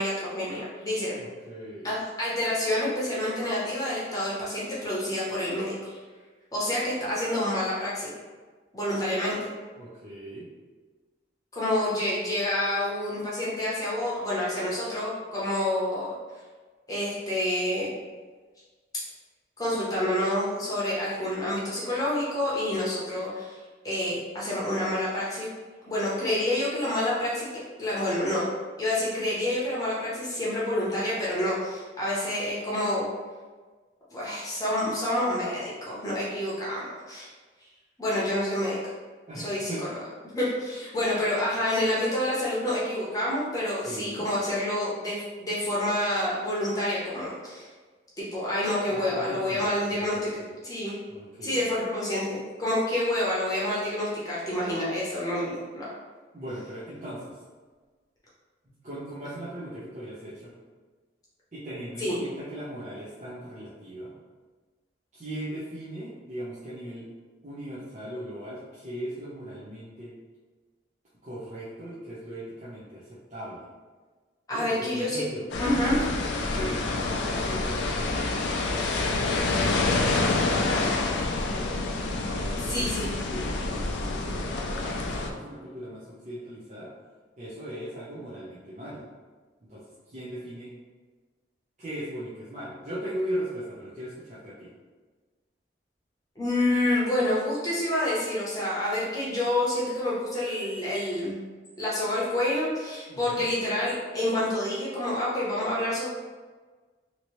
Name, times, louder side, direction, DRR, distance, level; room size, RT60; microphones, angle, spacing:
voice 1, 0.0-1.2 1.8-5.8 6.5-8.1 8.7-9.5 11.5-16.1 16.9-17.9 19.6-23.6 23.8-25.5 25.9-27.5 27.8-28.5 28.8-33.1 34.1-37.3 38.0-38.8 39.4-39.7 40.3-47.7 48.2-51.0 51.4-55.8 62.0-62.2 74.5-75.2 75.6-76.0 82.7-83.1 96.4-101.3 101.8-106.1, left 1 dB, 20° left, -7 dB, 0.8 m, -28 dB
voice 2, 1.2-1.9 9.8-10.5 39.3-39.8 43.8-44.3 48.9-50.5 51.1-51.6 56.3-57.4 58.8-60.5 61.5-64.1 65.1-67.1 67.4-70.1 71.2-73.7 74.5-75.4 76.5-78.4 78.7-81.7 82.2-86.9 87.4-89.0 89.7-90.7 91.8-94.7 103.1-103.4, right 1 dB, 40° right, -10 dB, 0.6 m, -39 dB
sound 1, 75.5-85.3, left 3 dB, 75° left, 0.4 m, -27 dB
2.9 x 2.7 x 3.0 m, 1.4 s
head